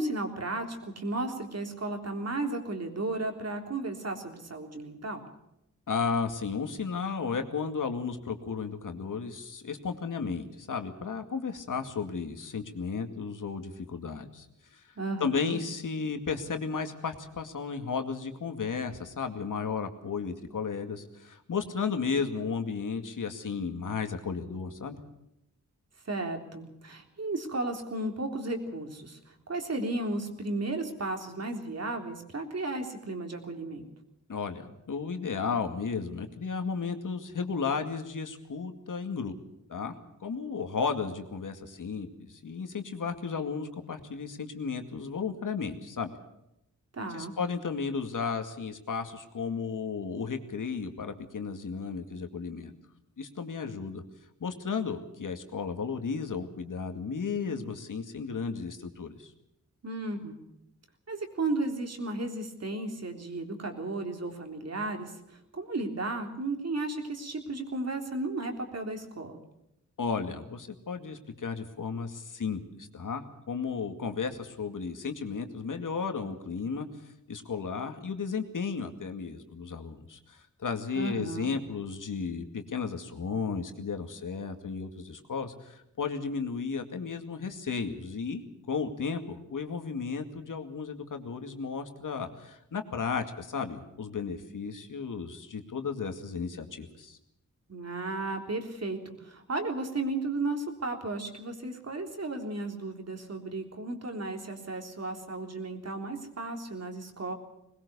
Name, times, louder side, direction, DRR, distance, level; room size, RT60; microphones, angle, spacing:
voice 1, 0.0-5.2 15.0-15.6 26.0-33.9 46.9-47.3 59.8-60.4 61.1-69.4 80.9-81.5 97.7-107.3, right 2 dB, 55° right, 4 dB, 3.6 m, -34 dB
voice 2, 5.9-14.5 14.7-14.9 15.2-25.0 34.3-39.4 39.7-39.9 40.2-46.1 47.1-52.7 53.2-54.0 54.4-59.3 70.0-76.9 77.3-88.4 88.7-97.2, left 5 dB, 85° left, 7 dB, 2.3 m, -34 dB
21.0 x 21.0 x 6.9 m, 0.84 s
wide cardioid pair, 125°, 31 cm